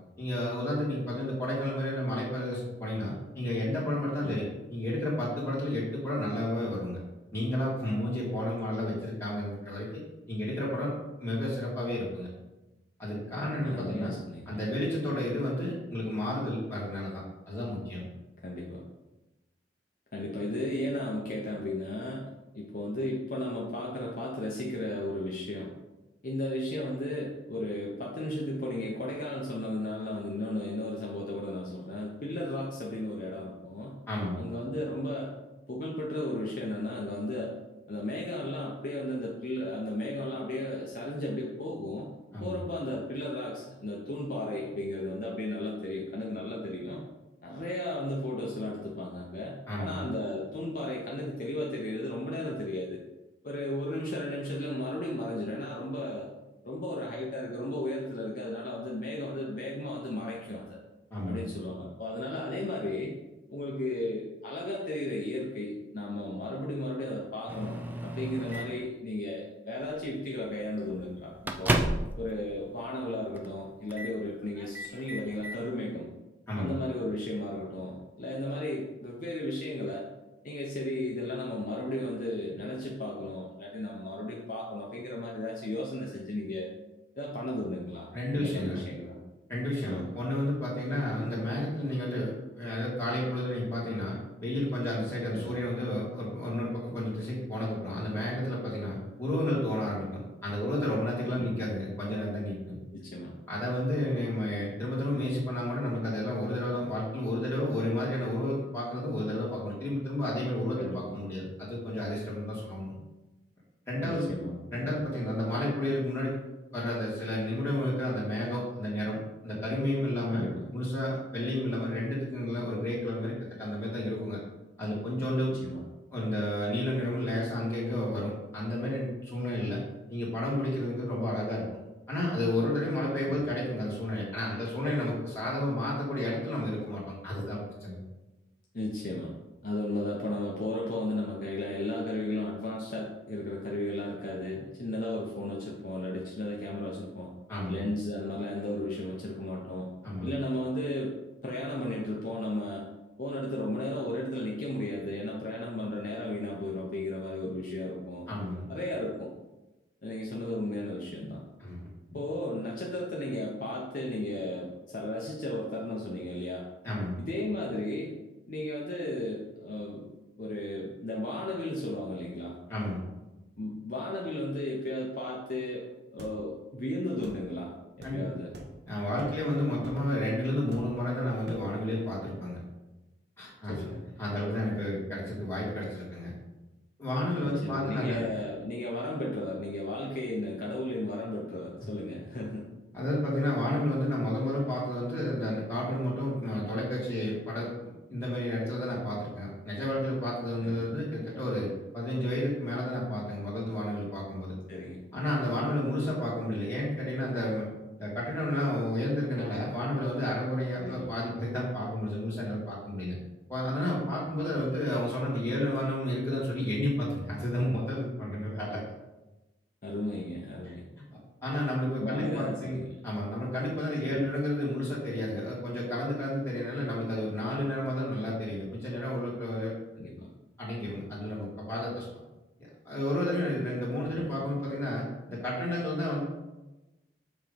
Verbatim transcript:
நீங்க உதாரணத்துக்கு நீங்க பார்த்தீங்கன்னா, இந்த கொடைக்கானல் மாரியான மலை பிரதேசத்துக்கு போனீங்கன்னா, நீங்க எந்த படம் எடுத்தாலும் சரி, நீங்க எடுக்கிற பத்து படத்துல எட்டு படம் நல்லாவே வருங்க. நீங்களா மூஞ்சிய கோணல், மாணலா வச்சிருக்காம இருக்கிற வரைக்கும், நீங்க எடுக்கிற படம் மிக சிறப்பாவே இருக்குங்க. அதுக்கு காரணம் என்னன்னு அருமையா பார்த்தீங்கன்னா, சொன்னீங்க. அந்த வெளிச்சத்தோட இது வந்து உங்களுக்கு மாறுதல் வரதுனால தான். அதுதான் முக்கியம். கண்டிப்பா, கண்டிப்பா. இது ஏன் நான் கேட்டேன் அப்டின்னா, இப்போ வந்து இப்ப நம்ம பார்க்குற பார்த்து ரசிக்கிற ஒரு விஷயம். இந்த விஷயம் வந்து ஒரு பத்து நிமிஷத்துக்கு இப்போ நீங்க கொடைக்கானல் சொன்னதுனால நான் வந்து இன்னொன்னு இன்னொரு சம்பவத்த கூட நான் சொல்றேன். பில்லர் ராக்ஸ் அப்படின்னு ஒரு இடம் இருக்கும். ஆமா. அங்க வந்து ரொம்ப புகழ்பெற்ற ஒரு விஷயம் என்னன்னா, அங்க வந்து அந்த மேகம்லாம் அப்படியே வந்து அந்த பில்ல அந்த மேகம்லாம் அப்படியே சரிஞ்சு அப்படியே போகும். ஆமா. போறப்ப அந்த பில்லர் ராக்ஸ் அந்த தூண் பாறை அப்படிங்கிறது வந்து அப்படியே நல்லா தெரியும். கண்ணுக்கு நல்லா தெரியும். நெறையா வந்து ஃபோட்டோஸ்லாம் எடுத்துப்பாங்க அங்க. ஆனா ஆமாங்க. அந்த தூண் பாறை கண்ணுக்கு தெளிவா தெரியிறது ரொம்ப நேரம் தெரியாது. ஒரு 1 நிமிஷம், ரெண்டு நிமிஷத்துல மறுபடியும் மறைஞ்சிரும். ஏன்னா ரொம்ப ரொம்ப ஒரு ஹைட்டா இருக்கு. ரொம்ப உயரத்துல இருக்கு. அதனால வந்து மேகம் வந்து வேகமா வந்து மறைக்கும் அத. ஆமாங்க. அப்படின்னு சொல்லுவாங்க. அப்ப அதனால அதே மாரி உங்களுக்கு அழகா தெரியிற இயற்கை, நாம மறுபடியும் மறுபடியும் அத பார்க்கணும். அப்படிங்கிற மாரி நீங்க வேற ஏதாச்சும் யுக்திகள கையாண்டது உண்டுங்களா? இப்போ ஒரு வானவிழா இருக்கட்டும், இல்லாட்டி ஒரு இப்ப நீங்க சொன்னீங்க பார்த்தீங்களா, கருமேகம். அந்த ஆமாங்க. மாரி ஒரு விஷயமா இருக்கட்டும். இல்ல இந்த மாரி வெவ்வேறு விஷயங்கள நீங்க சரி இதெல்லாம் நம்ம மறுபடியும் வந்து நெனச்சு பார்க்கணும். இல்லாட்டி நம்ம மறுபடியும் பார்க்கணும் அப்படிங்கிற மாரி ஏதாச்சும் யோசனை செஞ்சு நீங்க ஏதாவது பண்ணது உண்டுங்களா? ரெண்டு அந்த மாரி விஷயங்க. விஷயங்கள? ரெண்டு விஷயம். சொல்லுங்க. ஒண்ணு வந்து பார்த்தீங்கன்னா, அந்த மேகத்தில நீங்க வந்து அதாவது காலை பொழுதுல நீங்க பார்த்தீங்கன்னா, வெயில் கொஞ்சம் அந்த சைடு அந்த சூரியன் வந்து ஒரு இன்னொரு பக்கம் கொஞ்சம் திசைக்கு போனதுக்கப்புறம், அந்த மேகத்தில பார்த்தீங்கன்னா, உருவங்கள் தோண ஆரம்பிக்கும். அந்த உருவத்த ரொம்ப நேரத்துக்குலாம் நிக்காதுங்க. கொஞ்ச நேரம் தான் நிக்கும். நிச்சயமா. அத வந்து நம்ம திரும்ப திரும்ப முயற்சி பண்ணா கூட நமக்கு அதெல்லாம் ஒரு தடவ தான் வாழ்க்கையில ஒரு தடவ ஒரு மாதிரியான உருவத்த பார்க்குறது ஒரு தடவ பார்க்கணும். திரும்ப திரும்ப அதே மாரி உருவத்த கண்டிப்பா. பார்க்க முடியாது. அது கொஞ்சம் அதிர்ஷ்டம்னு தான் சொல்லணும். ரெண்டாவது நிச்சயமா. ரெண்டாவது பார்த்தீங்கன்னா, அந்த மழை பொழியறதுக்கு முன்னாடி வர அந்த சில நிமிடங்களுக்கு அந்த மேகம், அந்த நிறம், அந்த கருமையும் இல்லாம, கண்டிப்பா. முழுசா வெள்ளையும் இல்லாம 2த்துக்கும் ஒரு கிரே கலர் மாரி கிட்டத்தட்ட அந்த மாரி தான் இருக்குங்க. அதுல கொஞ்சோண்டு நிச்சயமா. அந்த நீல நிறமும் லேசா அங்க இங்க வரும். அந்த மாரி சூழ்நிலையில நீங்க படம் பிடிக்கிறதுக்கு ரொம்ப அழகா இருக்கும். ஆனா, அது ஒரு தடவை மழை பெய்யும்போது கிடைக்குங்க அந்த சூழ்நிலை. ஆனா, அந்த சூழ்நிலை நமக்கு சாதகமா மாத்தக்கூடிய இடத்துல நம்ம இருக்க மாட்டோம். அதுதான் பிரச்சனை. நிச்சயமா. அது உண்மதான். இப்ப நம்ம போறப்போ வந்து நம்ம கையில எல்லா கருவிகளும் அட்வான்ஸ்டா இருக்கிற கருவிகள்லாம் இருக்காது. சின்னதா ஒரு ஃபோன் வச்சிருப்போம். இல்லாட்டி சின்னதா கேமரா வச்சிருப்போம். ஆமா, லென்ஸ் அந்த மாரிலாம் எந்த ஒரு விஷயமும் வச்சிருக்க மாட்டோம். இல்ல ஆமாங்க. நம்ம வந்து பிரயாணம் பண்ணிட்டுருப்போம். நம்ம ஃபோன் எடுத்து ரொம்ப நேரம் ஒரு இடத்துல நிக்க முடியாது. ஏன்னா பிரயாணம் பண்ற நேரம் வீணா போயிரும் அப்படிங்கிற மாரி ஒரு விஷயம் இருக்கும். ஆமாங்க. நெறையா இருக்கும். நீங்க சொன்னது உண்மையான விஷயம் தான். ஆமாங்க. இப்போ நட்சத்திரத்த நீங்க பார்த்து நீங்க ச ரசிச்ச ஒரு தருணம் சொன்னீங்க இல்லையா? ஆமாங்க. இதே மாதிரி நீங்க வந்து அ ஒரு இந்த வானவில் சொல்லுவாங்க இல்லைங்களா? ஆமாங்க. ம் வானவில் வந்து எப்பயாவது பார்த்து அ வியந்தது உண்டுங்களா? கண்டிப்பா. எப்பயாவது? நான் வாழ்க்கையிலே வந்து மொத்தமா 2லிருந்து மூணு முறை தான் நான் வந்து வானவிலே பார்த்துருப்பேங்க. அது சொல்லுங்க. அந்த அளவுக்கு தான் எனக்கு கிடைச்சிருக்கு. வாய்ப்பு கிடைச்சிருக்குங்க. வானவில் வந்து நிச்சயமா. பார்த்து நீங்க நாங்க நீங்க வரம் பெற்றவர். நீங்க வாழ்க்கையின் கடவுளின் வரம் பெற்றவர். சொல்லுங்க. அதாவது பார்த்தீங்கன்னா, வானவில் வந்து நான் மொத மொதல்ல பார்த்தது வந்து இந்த அந்த கார்ட்டூன் மட்டும் நான் தொலைக்காட்சி படம் இந்த மாரி இடத்துல தான் நான் பார்த்துருக்கேன். நிஜ வாழ்க்கையில பார்த்தது வந்து சரிங்க, வந்து கிட்டத்தட்ட ஒரு பதினைந்து வயதுக்கு மேல தான் நான் பார்த்தேங்க. முதல் வானவில் பார்க்கும்போது. சரிங்க. ஆனா, அந்த வானவில்ல முழுசா பார்க்க முடியல. ஏன்னு கேட்டீங்கன்னா, அந்த இந்த கட்டிடம்லாம் உயர்ந்திருக்கனால, வானவில்ல வந்து அரை குறையா சரிங்க. பாதி பாதி தான் பார்க்க முடிஞ்சது. முழுசா என்னால பார்க்க முடியல. அப்ப அதனால பார்க்கும்போது அது வந்து அவங்க சொன்ன அந்த ஏழு வானம் இருக்குதுன்னு சொல்லி எண்ணி பார்த்தேங்க. அதுதான் முதல் பண்ணுன வேல. அருமைங்க, அருமை. ஆனா நம்மளுக்கு ரொம்ப கண்ணுக்கு அழகா பார்த்தீங்க சொன்னீங்க. ஆமா. நம்ம கண்ணுக்கு பார்த்தா ஏழு நிறங்கிறது முழுசா தெரியாதுங்க. அது கொஞ்சம் கலந்து கலந்து தெரியறனால நம்மளுக்கு அது ஒரு நாலு நிறமா தான் நல்லா தெரியுது. மிச்ச நிறம் உள்ளுக்குள்ள கண்டிப்பா. அடங்கிரும். அது நமக்கு பார்க்க கஷ்டம். அது ஒரு தடவ இந்த மூணு தடவ பார்க்கும்போது பார்த்தீங்கன்னா, இந்த கட்டடங்கள் தான்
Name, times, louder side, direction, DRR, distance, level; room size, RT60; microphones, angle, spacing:
voice 1, 0.2-4.5 4.7-7.0 7.3-10.0 10.3-12.3 13.0-14.1 14.5-18.1 34.1-34.4 42.3-42.6 49.7-49.9 61.1-61.4 76.5-76.7 88.1-88.8 89.5-102.8 103.5-113.0 113.8-114.3 114.7-116.3 116.7-119.2 119.4-120.4 120.7-124.4 124.8-125.6 126.1-129.8 130.1-131.6 132.1-138.0 147.5-147.8 150.0-150.3 158.3-158.7 161.6-161.9 166.8-167.2 172.7-173.0 178.0-178.3 178.9-182.6 183.4-186.3 187.0-188.3 192.9-204.6 205.1-207.7 208.0-213.2 213.5-218.8 221.4-222.8 223.0-229.7 230.6-232.1 232.8-236.2, left 1 dB, 15° left, -6 dB, 2.1 m, -31 dB
voice 2, 13.6-14.6 18.4-18.8 20.1-25.7 26.2-34.0 34.4-35.3 35.7-37.6 37.9-42.1 42.4-47.0 47.4-53.0 53.4-56.3 56.6-60.8 61.3-63.1 63.5-71.8 72.2-76.1 76.5-80.1 80.4-86.7 87.1-89.2 89.9-90.1 95.3-95.6 101.4-101.5 102.9-103.3 110.8-111.0 114.0-115.0 120.3-120.7 125.6-125.8 133.3-133.4 134.5-134.7 138.7-139.3 139.6-147.3 147.7-149.9 150.2-151.2 151.4-152.9 153.2-158.3 158.7-159.3 160.0-161.4 162.1-166.6 167.2-168.2 168.5-170.1 170.4-172.5 173.6-178.5 183.7-184.0 187.4-192.7 200.6-200.9 204.7-205.0 210.8-211.1 214.5-214.7 219.8-220.8 222.0-222.9 224.1-224.2 230.0-230.3 234.1-234.3, left 1 dB, 50° left, -3 dB, 0.8 m, -35 dB
Microwave oven, 67.5-68.9 69.8-70.0 70.4-70.5 70.9-72.3 72.6-72.7 73.3-73.6 73.9-74.2 74.6-75.6, right 1 dB, 10° right, 0.4 m, -33 dB
sound 1, 176.2-176.4 177.2-177.4 178.0-178.2 178.5-178.8 179.2-179.4 179.8-180.1 180.7-181.1 181.5-181.8, equal, 65° right, 0.9 m, -44 dB
7.2 x 3.0 x 5.2 m, 1.0 s
head